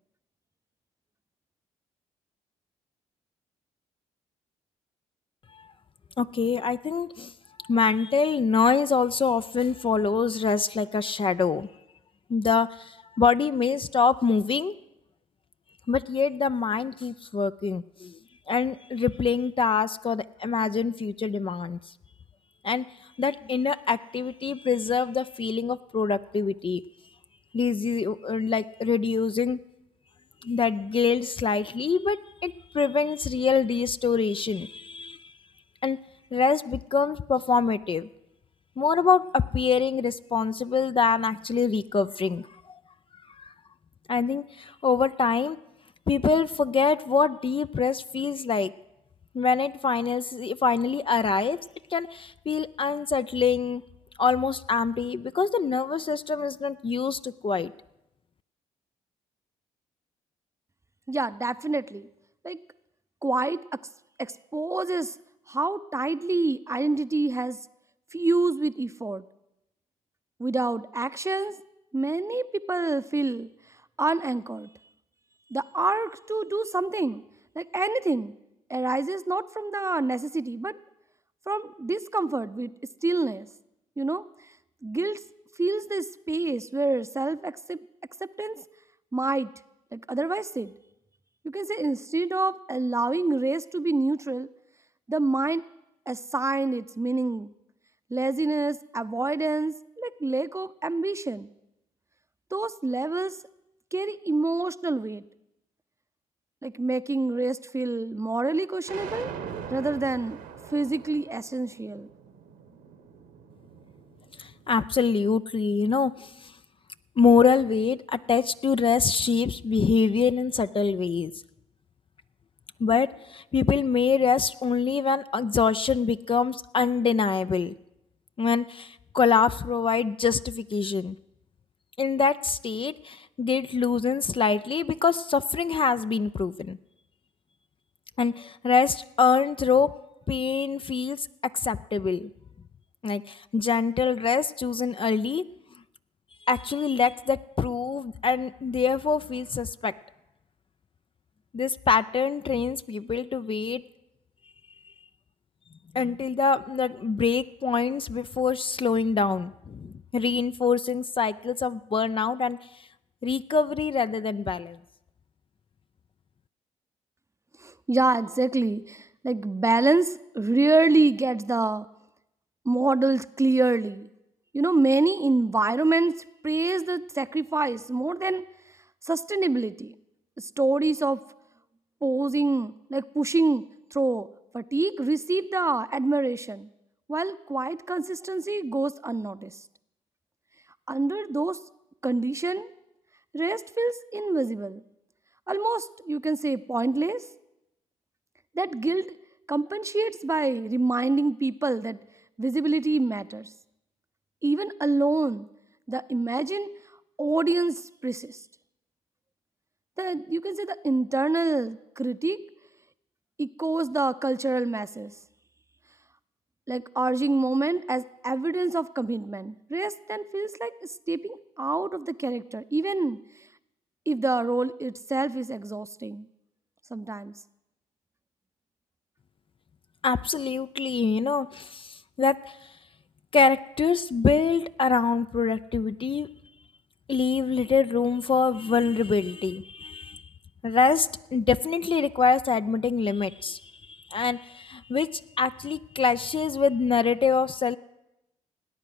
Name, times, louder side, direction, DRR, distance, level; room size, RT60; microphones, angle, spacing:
voice 1, 6.2-7.3 7.6-11.7 12.3-14.7 15.9-18.2 18.5-21.8 22.6-22.8 23.2-26.8 27.5-29.6 30.4-35.3 35.8-36.0 36.3-38.1 38.8-42.5 43.4-43.5 44.1-45.6 46.1-48.7 49.3-51.6 51.9-53.8 54.2-57.7 114.4-116.5 117.2-121.3 122.8-127.7 128.4-131.2 132.0-136.8 138.2-139.9 140.3-141.3 141.5-142.3 143.0-145.4 146.5-149.9 151.5-153.8 155.9-162.6 163.2-164.8 230.0-232.6 233.3-236.3 237.1-240.2 240.6-247.8, left 5 dB, 35° left, 12 dB, 0.5 m, -25 dB
voice 2, 61.1-62.1 62.4-62.6 63.2-63.6 64.2-65.1 65.5-67.6 68.1-69.3 70.4-71.6 71.9-73.5 74.0-74.7 75.5-77.2 77.5-78.3 78.7-80.8 81.5-82.7 83.0-83.5 84.0-84.2 84.8-85.2 85.6-87.8 88.4-88.6 89.1-89.5 89.9-90.7 91.4-94.5 95.1-95.6 96.1-97.5 98.1-101.5 102.5-103.4 103.9-105.2 106.6-109.3 109.7-110.4 110.7-112.1 167.6-171.9 172.6-174.1 174.5-178.4 179.0-179.9 180.4-181.2 182.0-183.6 183.9-184.3 184.5-186.7 187.1-189.6 190.9-191.6 192.0-192.7 193.3-194.8 195.5-197.2 198.5-199.2 199.5-202.0 202.4-203.5 204.4-205.5 205.9-206.7 207.2-208.5 210.0-212.4 213.4-215.1 216.7-223.2 224.1-226.3 226.9-227.3, right 3 dB, 20° right, 14 dB, 0.7 m, -27 dB
sound 1, 108.9-115.0, right 7 dB, 85° right, 1.6 m, -42 dB
18.0 x 9.7 x 7.8 m, 0.89 s
hypercardioid pair, 50°, 15 cm